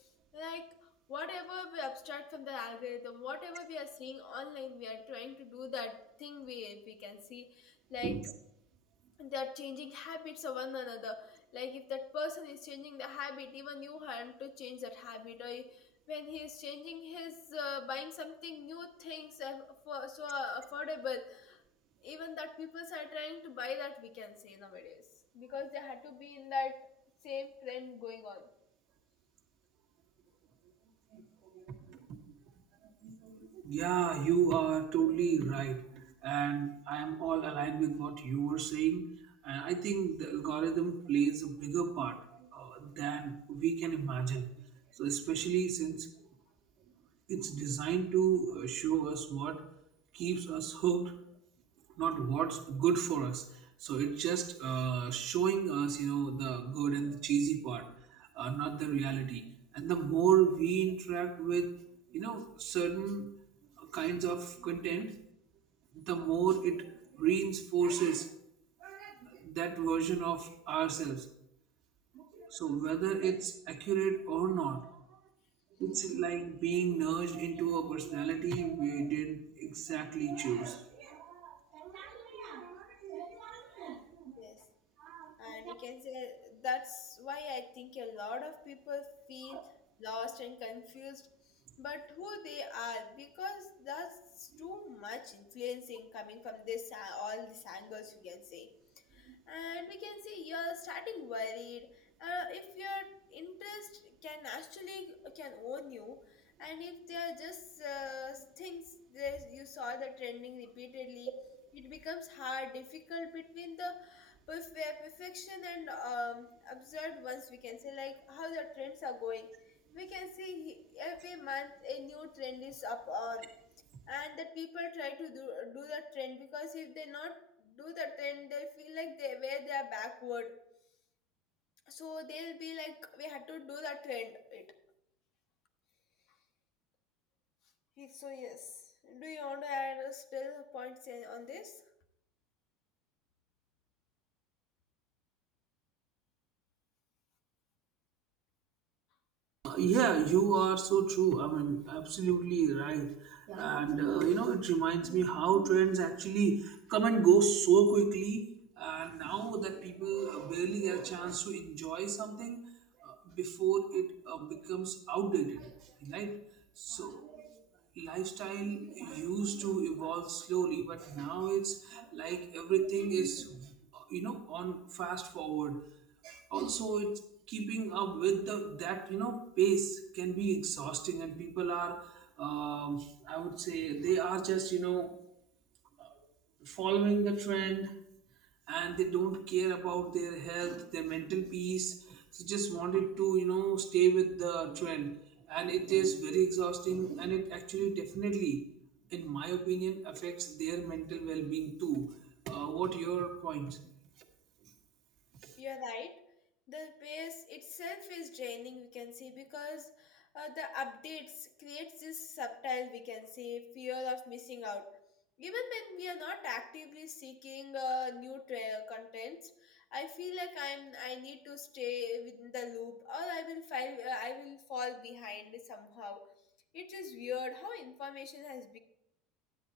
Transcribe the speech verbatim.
Like whatever we abstract from the algorithm, whatever we are seeing online, we are trying to do that thing we we can see. Like they are changing habits of one another. Like if that person is changing the habit, even you have to change that habit. Or when he is changing his uh, buying something new things uh, for so affordable, even that people are trying to buy that, we can say nowadays, because they had to be in that same trend going on. Yeah, you are totally right. And I am all aligned with what you were saying. And I think the algorithm plays a bigger part uh, than we can imagine. So, especially since it's designed to uh, show us what keeps us hooked, not what's good for us. So it's just uh, showing us, you know, the good and the cheesy part, uh, not the reality. And the more we interact with, you know, certain kinds of content, the more it reinforces that version of ourselves. So whether it's accurate or not, it's like being nudged into a personality we didn't exactly choose. Yes. And we can say that's why I think a lot of people feel lost and confused but who they are, because that's too much influencing coming from this uh, all these angles, you can say. And we can see you're starting worried uh, if your interest can actually can own you, and if they are just uh, things that you saw the trending repeatedly, it becomes hard difficult between the perf- perfection and um, absurd ones, we can say, like how the trends are going. We can see he- every month a new trend is up on, and that people try to do, do the trend, because if they not do the trend, they feel like they where they are backward, so they'll be like we had to do the trend it. So yes, do you want to add uh, still points in- on this? Yeah, you are so true. I mean, absolutely right. And uh, you know, it reminds me how trends actually come and go so quickly. And now that people uh, barely get a chance to enjoy something uh, before it uh, becomes outdated, right? So, lifestyle used to evolve slowly, but now it's like everything is, uh, you know, on fast forward. Also it's keeping up with the that you know pace can be exhausting, and people are um, I would say they are just you know following the trend, and they don't care about their health, their mental peace. So just wanted to you know stay with the trend, and it is very exhausting, and it actually definitely, in my opinion, affects their mental well-being too. Uh, what your point? You're right. The pace itself is draining, we can see, because uh, the updates creates this subtle, we can say, fear of missing out. Even when we are not actively seeking uh, new tra- contents, I feel like I'm I need to stay within the loop, or I will fall uh, I will fall behind somehow. It is weird how information has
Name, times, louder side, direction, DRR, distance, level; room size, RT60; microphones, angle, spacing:
voice 1, 0.3-8.2 9.2-21.6 22.0-25.0 25.3-26.8 27.2-28.4 84.4-84.6 85.4-89.6 90.0-91.3 91.8-98.7 99.1-108.8 109.1-111.3 111.7-119.5 119.9-123.5 124.1-127.3 127.6-130.5 131.9-134.7 138.0-141.8 205.6-206.1 206.7-214.9 215.4-226.2 226.7-228.8, left 5 dB, 55° left, 5 dB, 1.1 m, -42 dB
voice 2, 31.5-32.2 33.0-39.1 39.4-44.5 44.9-46.1 47.3-49.6 50.1-51.2 51.9-59.4 59.7-61.7 62.1-63.3 63.8-65.1 65.9-68.3 68.8-71.3 72.1-75.0 75.8-84.4 85.0-85.7 89.5-89.6 94.5-94.7 99.3-99.4 149.6-158.4 158.8-162.6 163.0-166.3 166.8-167.6 168.0-175.8 176.2-177.1 177.5-185.1 186.0-186.2 186.6-187.9 188.7-195.1 195.5-198.6 199.1-202.1 202.5-203.8 205.4-205.5, right 8 dB, 55° right, 3 dB, 1.4 m, -33 dB
10.0 x 7.7 x 4.2 m, 0.78 s
supercardioid pair, 140°, 0 cm